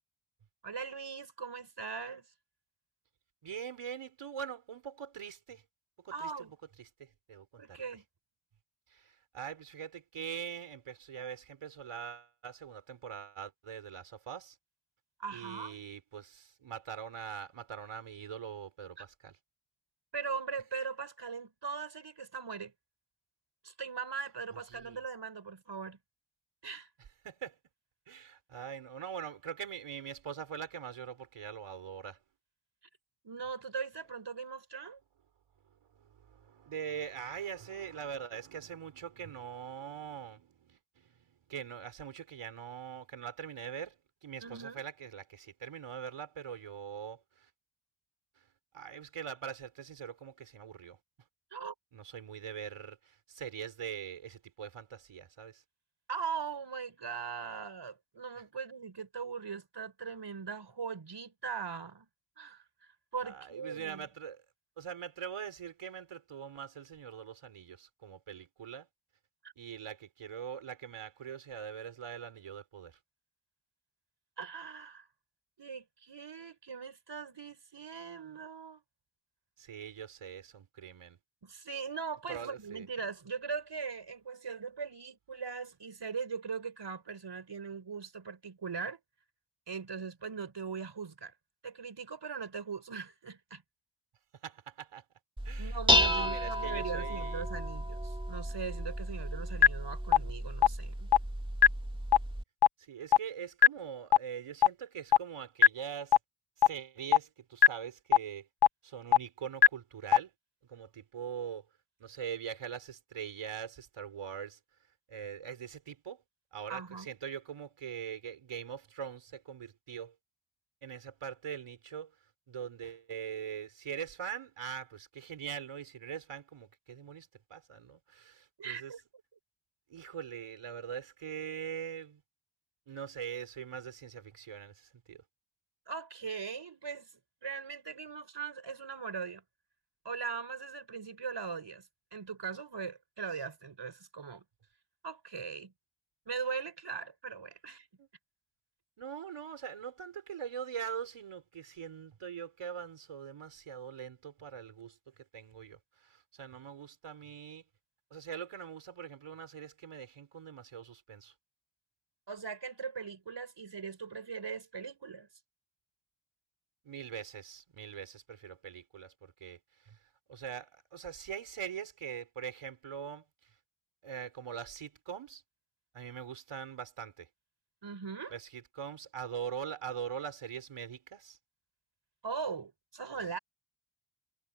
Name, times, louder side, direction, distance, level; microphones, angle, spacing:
voice 1, 0.6-2.3 6.1-6.6 7.6-8.0 15.2-15.8 20.1-22.7 23.6-26.0 26.6-26.9 33.2-35.0 44.4-44.8 51.5-51.7 56.1-62.1 62.4-64.1 69.4-69.5 74.4-75.1 75.6-78.8 81.4-89.0 89.7-91.3 91.6-93.6 95.6-101.1 116.7-117.1 128.6-129.0 135.9-137.1 137.4-139.4 140.1-144.4 145.0-145.7 146.3-147.9 162.3-165.3 177.8-178.3 182.2-183.4, right 5 dB, 55° right, 5.2 m, -40 dB
voice 2, 3.4-5.6 6.0-6.3 6.8-7.8 8.9-14.6 15.3-19.3 24.7-25.0 27.2-27.6 28.1-32.2 36.0-41.2 41.5-43.9 44.2-47.5 48.7-51.0 51.9-55.6 63.2-64.4 64.8-68.9 69.6-73.0 79.6-81.2 82.3-82.9 94.4-95.0 95.4-97.4 102.8-106.2 106.6-108.5 108.8-110.3 110.7-111.6 112.0-114.6 115.1-116.2 116.5-120.1 120.8-122.1 122.5-128.9 129.9-132.2 132.9-135.2 148.0-148.1 149.0-155.0 155.3-157.6 158.1-161.3 166.8-170.0 170.3-173.2 174.0-175.4 175.9-177.3 178.3-181.4, right 8 dB, 85° right, 4.7 m, -42 dB
Dishes pots and pans, 95.4-102.4, equal, 10° right, 4.0 m, -32 dB
sound 1, 99.6-99.7 100.1-100.2 100.6-100.7 101.1-101.2 101.6-101.7 102.1-102.2 102.6-102.7 103.1-103.2 103.6-103.7 104.1-104.2 104.6-104.7 105.1-105.2 105.6-105.7 106.1-106.2 106.6-106.7 107.1-107.2 107.6-107.7 108.1-108.2 108.6-108.7 109.1-109.2 109.6-109.7 110.1-110.2, left 9 dB, 50° left, 1.2 m, -18 dB
cardioid pair, 45°, 49 cm